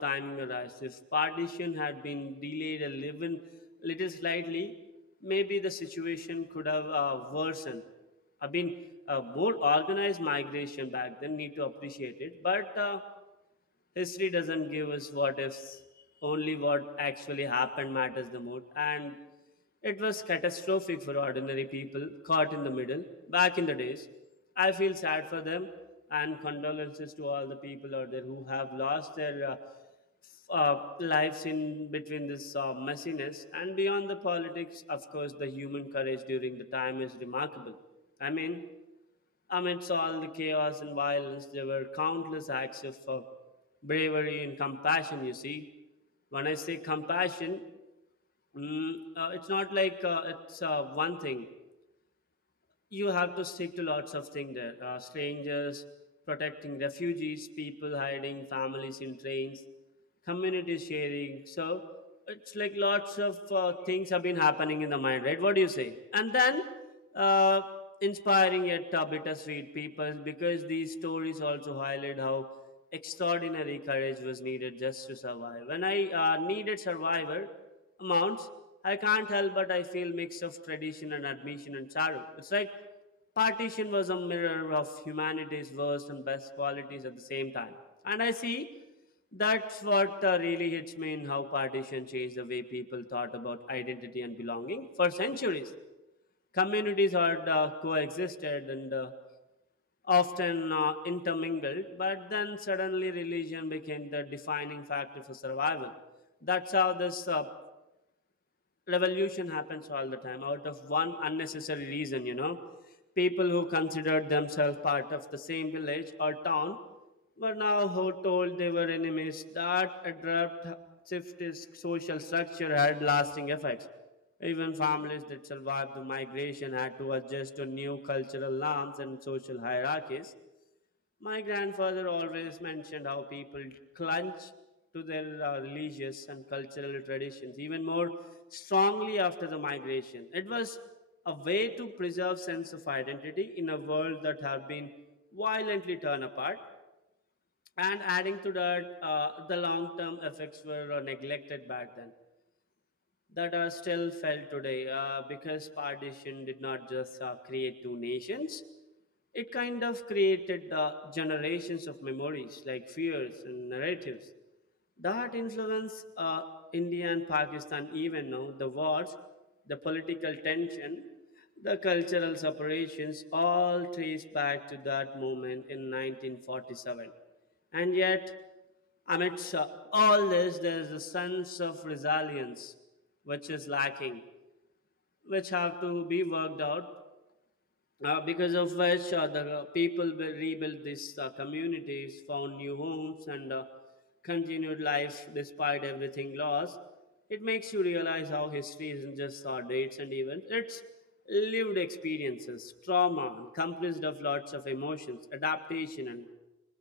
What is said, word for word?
timing arrives. If partition had been delayed a little, little slightly, maybe the situation could have uh, worsened. I mean, uh, more organized migration back then, need to appreciate it. But uh, history doesn't give us what ifs, only what actually happened matters the most. And it was catastrophic for ordinary people caught in the middle back in the days. I feel sad for them, and condolences to all the people out there who have lost their uh, f- uh, lives in between this uh, messiness. And beyond the politics, of course, the human courage during the time is remarkable. I mean, amidst all the chaos and violence, there were countless acts of uh, bravery and compassion, you see. When I say compassion, mm, uh, it's not like uh, it's uh, one thing. You have to stick to lots of things there. Uh, strangers, protecting refugees, people hiding, families in trains, community sharing. So it's like lots of uh, things have been happening in the mind, right? What do you say? And then uh, inspiring yet uh, bittersweet people, because these stories also highlight how extraordinary courage was needed just to survive. When I uh, needed survivor amounts, I can't help but I feel mix of tradition and admission and sorrow. It's like partition was a mirror of humanity's worst and best qualities at the same time. And I see that's what uh, really hits me in how partition changed the way people thought about identity and belonging for centuries. Communities had uh, coexisted and uh, often uh, intermingled, but then suddenly religion became the defining factor for survival. That's how this uh, revolution happens all the time, out of one unnecessary reason, you know. People who considered themselves part of the same village or town were now who told they were enemies. That abrupt shift in social structure had lasting effects. Even families that survived the migration had to adjust to new cultural norms and social hierarchies. My grandfather always mentioned how people clung to their uh, religious and cultural traditions even more strongly after the migration. It was a way to preserve sense of identity in a world that had been violently torn apart. And adding to that, uh, the long-term effects were uh, neglected back then that are still felt today, uh, because partition did not just uh, create two nations, it kind of created uh, generations of memories like fears and narratives that influence uh, India and Pakistan even now. The wars, the political tension, the cultural separations all trace back to that moment in nineteen forty-seven. And yet, amidst uh, all this, there is a sense of resilience which is lacking, which have to be worked out, uh, because of which uh, the people will rebuild these uh, communities, found new homes, and uh, continued life despite everything lost. It makes you realize how history isn't just uh, dates and events, it's lived experiences, trauma, comprised of lots of emotions, adaptation, and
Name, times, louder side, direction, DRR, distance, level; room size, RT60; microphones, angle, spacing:
voice 1, 0.0-3.4 3.8-4.7 5.2-7.8 8.4-8.8 9.1-13.0 14.0-15.8 16.2-19.1 19.8-24.1 24.6-25.7 26.1-29.6 30.5-37.7 38.2-38.6 39.5-43.2 43.8-45.6 46.3-47.6 48.5-51.5 52.9-55.8 56.3-59.6 60.3-61.8 62.3-66.7 67.1-67.6 68.0-72.4 73.0-77.5 78.0-78.5 78.8-82.7 83.4-87.7 88.0-88.7 89.3-95.7 96.5-99.1 100.1-105.9 106.4-107.5 108.9-112.6 113.2-116.8 117.4-120.8 121.1-123.8 124.4-130.3 131.2-134.5 134.9-138.2 138.5-140.8 141.2-144.9 145.3-146.6 147.8-152.1 153.4-158.6 159.3-164.2 165.0-166.4 166.7-169.1 169.7-171.0 171.6-177.1 177.7-178.2 179.1-182.7 183.3-184.2 185.2-186.9 188.0-193.6 194.2-196.8 197.3-200.8 201.3-206.3, left 3 dB, 45° left, 7 dB, 1.6 m, -32 dB
25.5 x 23.0 x 6.7 m, 0.97 s
head